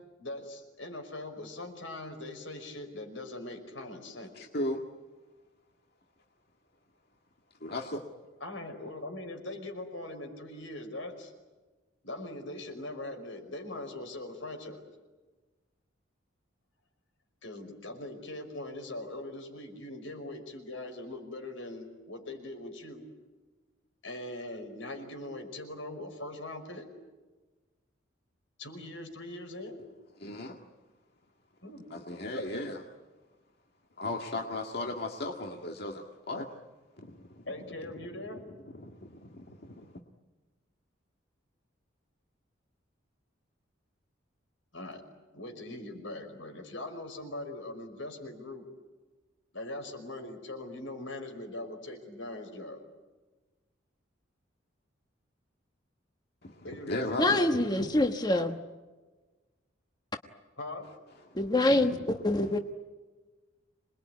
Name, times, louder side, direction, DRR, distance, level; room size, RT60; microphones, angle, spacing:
voice 1, 0.0-4.5 8.4-11.3 12.0-14.8 17.4-23.1 24.0-26.9 28.6-29.8 31.6-31.8 32.3-32.5 37.5-38.4 44.7-45.0 45.3-48.6 49.5-52.8 56.6-57.7 60.6-60.9, left 2 dB, 85° left, 5 dB, 5.4 m, -41 dB
voice 2, 4.4-4.8 7.6-8.0 30.2-30.6 31.9-32.8 34.0-36.5 37.0-37.3 38.7-39.9 56.4-57.4 57.8-58.0 61.3-61.4 61.7-62.2, left 2 dB, 55° left, 2 dB, 1.9 m, -36 dB
voice 3, 57.2-58.6 61.3-62.6, left 1 dB, 20° left, 5 dB, 1.2 m, -25 dB
27.0 x 21.0 x 9.5 m, 1.3 s
head